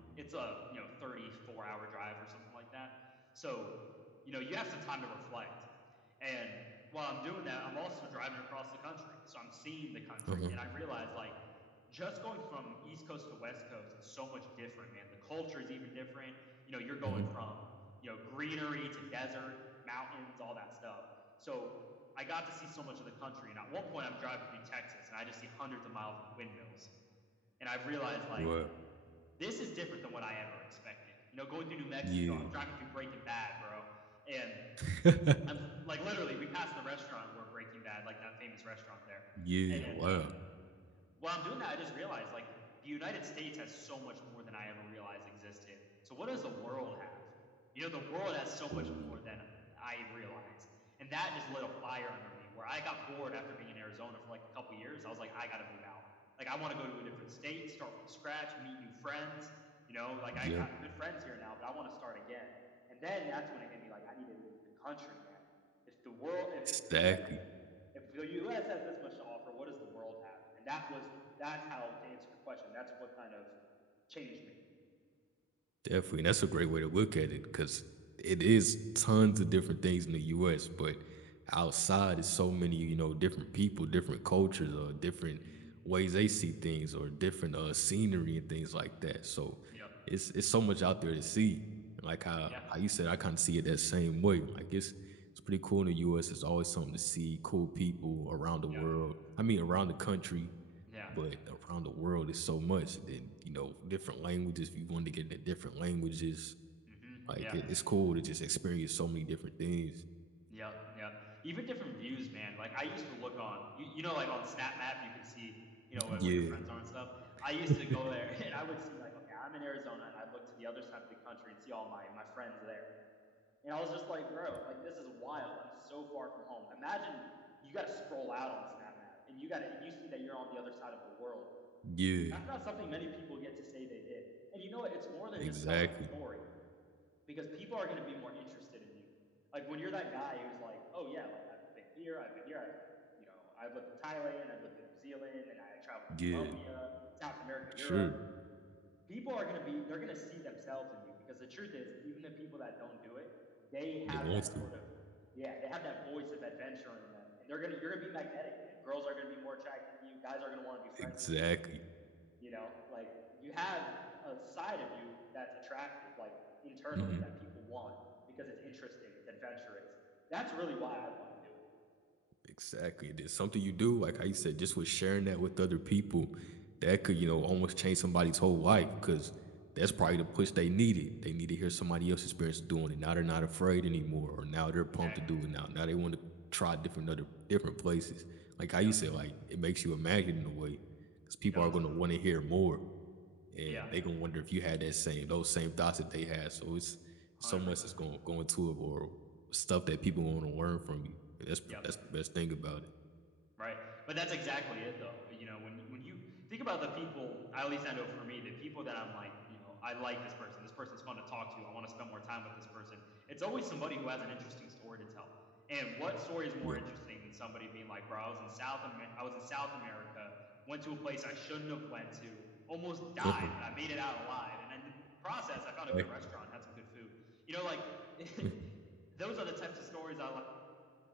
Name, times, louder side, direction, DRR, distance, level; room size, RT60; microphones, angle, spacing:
voice 1, 0.2-2.9 3.3-3.7 4.2-5.5 6.2-6.6 6.9-11.3 11.9-16.3 16.7-17.6 18.0-19.6 19.8-21.0 21.4-21.7 22.1-26.9 27.6-28.5 29.4-33.8 34.2-34.6 35.5-35.6 35.8-39.2 39.7-40.3 41.2-42.4 42.8-45.8 46.1-47.2 47.7-49.4 49.7-50.6 51.0-56.0 56.4-59.5 59.9-62.5 62.9-64.5 64.8-65.4 65.9-67.2 67.9-71.1 71.4-72.2 72.5-73.5 74.1-74.6 85.4-85.7 89.7-89.9 92.5-92.6 98.7-98.8 100.9-101.1 106.9-107.6 110.5-111.1 111.4-115.5 115.9-122.9 123.6-127.2 127.6-131.4 132.3-134.2 134.5-136.4 137.3-139.1 139.5-142.9 143.2-146.9 147.2-148.1 149.1-153.3 153.7-154.8 155.3-161.5 162.4-166.3 166.6-167.3 167.5-167.9 168.4-169.9 170.3-171.6 179.9-180.2 185.0-185.3 188.8-188.9 191.5-191.7 193.6-193.9 197.4-197.9 201.7-201.8 203.6-206.2 206.5-213.0 213.3-215.3 215.7-220.3 220.7-226.6 226.9-227.1 227.5-227.8 228.2-228.5 229.1-230.4, equal, ahead, 1 dB, 1.6 m, -46 dB
voice 2, 10.3-10.6 17.0-17.3 28.4-28.7 32.0-32.5 34.8-35.4 39.4-40.3 48.7-49.2 60.4-60.7 66.9-67.2 75.8-77.8 78.2-81.0 81.5-85.4 85.9-89.6 90.1-91.6 92.0-94.9 95.5-100.5 101.1-106.5 107.3-110.0 115.9-116.6 117.7-117.8 131.8-132.4 135.4-135.9 146.1-146.6 147.8-148.1 154.1-154.7 161.0-161.8 167.0-167.2 172.6-176.5 176.8-179.3 179.8-186.2 186.5-188.1 188.6-190.8 191.4-192.8 193.5-196.9 197.4-199.1 199.5-202.8 216.6-216.8 223.2-223.5 225.9-226.1 228.4-228.5, right 5 dB, 55° right, 17 dB, 0.4 m, -34 dB
20.0 x 10.5 x 6.0 m, 2.2 s
head